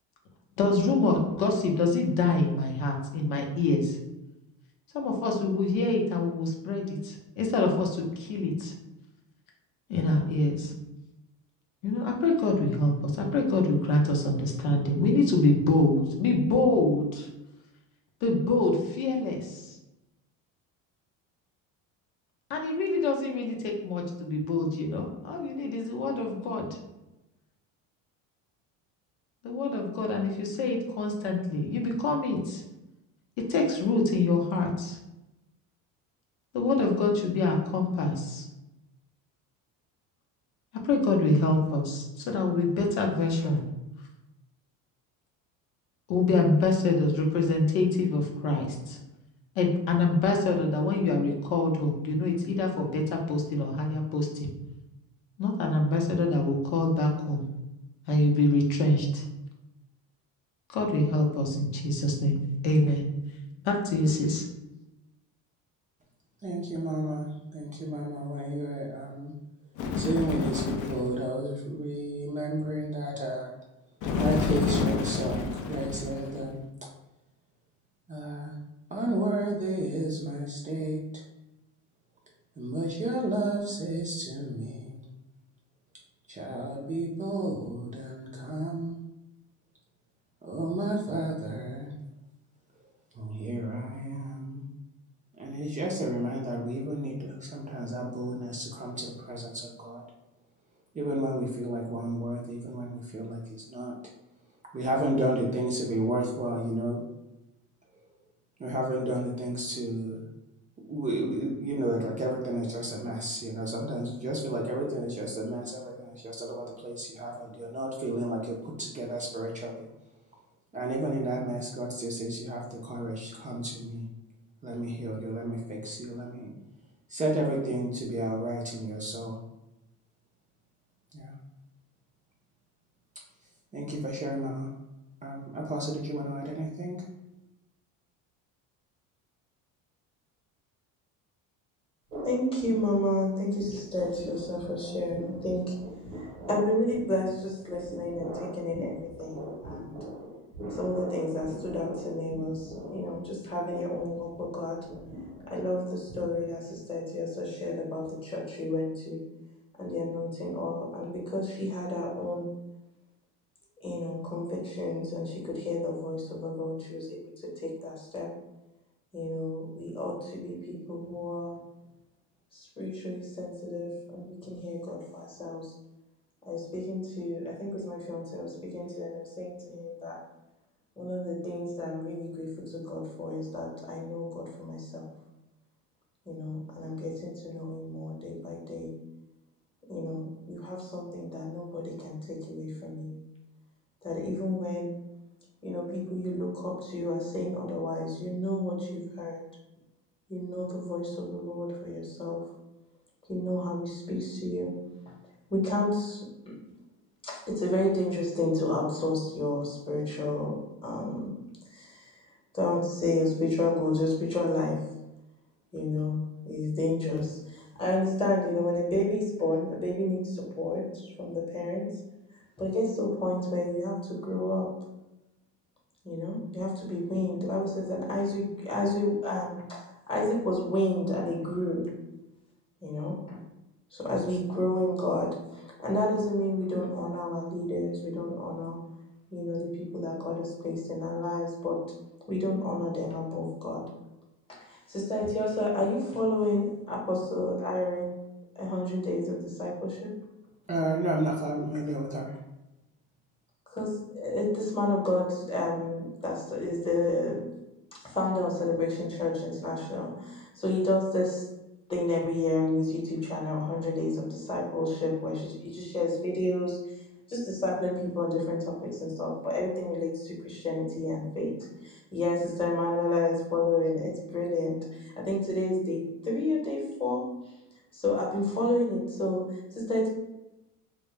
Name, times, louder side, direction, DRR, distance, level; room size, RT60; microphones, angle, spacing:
voice 1, 0.6-4.0 4.9-8.7 9.9-10.7 11.8-17.3 18.2-19.8 22.5-26.7 29.4-32.6 33.5-35.0 36.5-38.5 40.7-43.6 46.1-49.0 49.6-54.5 55.4-57.4 58.1-59.2 60.7-62.4 62.6-63.1 63.6-64.5, left 2 dB, 85° left, 1 dB, 0.7 m, -26 dB
voice 2, 66.4-69.3 70.0-73.5 74.2-76.6 78.1-78.5 78.9-81.2 82.6-85.1 86.3-89.0 90.4-91.9 93.1-94.7 95.4-100.0 100.9-103.9 104.7-107.0 108.6-110.2 110.9-119.9 120.7-124.0 124.6-126.5 127.1-129.4 131.1-131.3 133.7-134.7 135.2-137.0 250.7-252.4, right 1 dB, 20° right, -2 dB, 0.4 m, -32 dB
Bird, 69.8-71.2 74.0-76.5, left 5 dB, 50° left, 0.4 m, -29 dB
sound 1, 142.1-143.3 143.6-156.8, equal, 85° right, 0.9 m, -41 dB
voice 3, 142.2-145.7 146.1-150.0 150.7-154.8 155.5-159.2 159.8-162.5 163.8-167.2 167.6-168.3 169.1-171.6 172.5-175.7 176.5-180.2 181.0-185.1 186.3-189.0 189.9-193.2 194.0-195.0 195.6-199.4 200.3-202.5 203.3-204.8 205.5-206.6 207.2-211.4 211.7-212.0 212.5-214.8 215.7-216.2 216.4-222.0 222.6-224.7 226.0-231.9 232.8-233.4 233.9-238.8 239.3-241.9 242.3-243.9 244.5-248.2 248.6-250.1 253.7-257.4 258.0-261.4 261.9-266.8 267.3-271.5 271.8-277.3 277.9-280.1, left 2 dB, 15° left, -2 dB, 0.9 m, -31 dB
2.2 x 2.0 x 3.1 m, 0.93 s
supercardioid pair, 95°, 40 cm